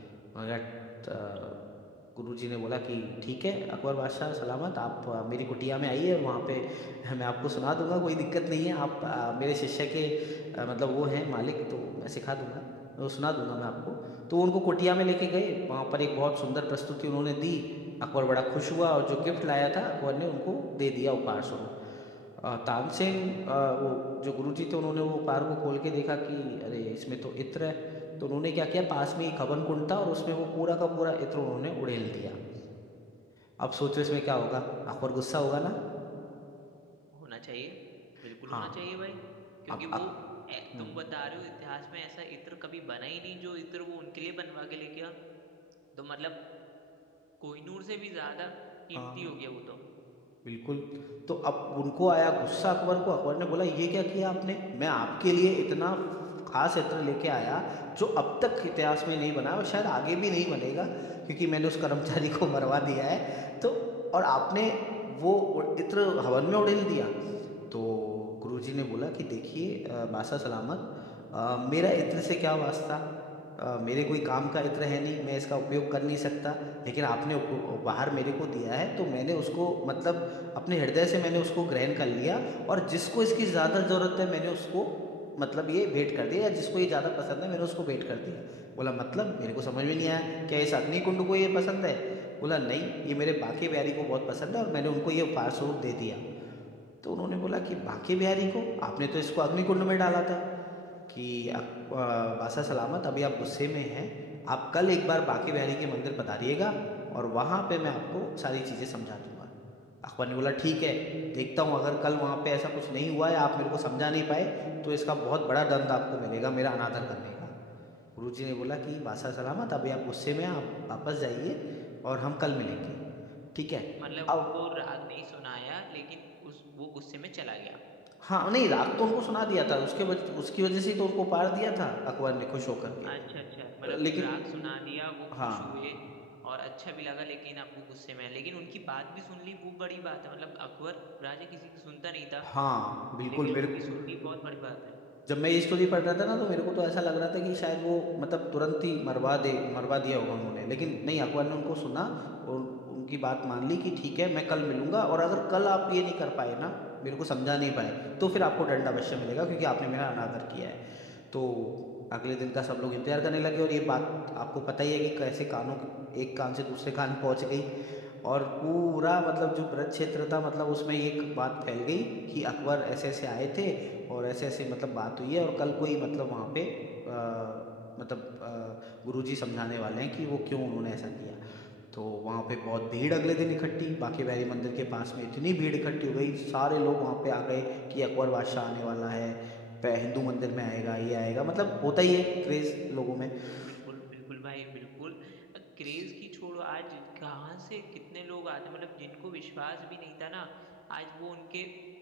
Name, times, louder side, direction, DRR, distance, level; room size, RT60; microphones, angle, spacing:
voice 1, 1.0-1.5 2.2-12.6 13.0-14.0 14.3-17.6 18.0-22.1 22.4-27.7 28.2-32.4 33.6-35.8 38.2-38.7 39.7-39.8 40.7-40.9 49.0-49.3 50.4-50.8 51.3-56.0 56.5-63.8 64.1-64.8 65.1-67.1 67.7-73.0 73.6-84.9 85.4-88.4 88.8-92.0 92.4-96.2 96.4-96.5 97.0-100.4 101.1-101.6 101.9-104.1 104.4-106.7 107.1-109.5 110.0-111.0 111.3-117.5 118.2-123.0 123.5-123.8 124.3-124.4 128.2-132.9 133.8-134.3 135.4-135.7 142.5-143.7 145.3-156.7 157.0-161.7 162.1-164.0 164.3-165.8 166.1-176.8 177.1-177.6 178.0-181.7 181.9-189.6 189.8-193.8, left 1 dB, 15° left, 5 dB, 0.5 m, -30 dB
voice 2, 37.1-37.8 38.2-39.2 39.6-40.1 40.5-45.2 45.9-46.4 47.4-48.5 48.9-49.8 124.0-127.8 133.0-136.0 136.4-142.5 143.2-145.0 193.6-200.5 200.9-201.7, right 5 dB, 85° right, 10 dB, 0.5 m, -41 dB
11.5 x 7.0 x 3.8 m, 2.9 s
head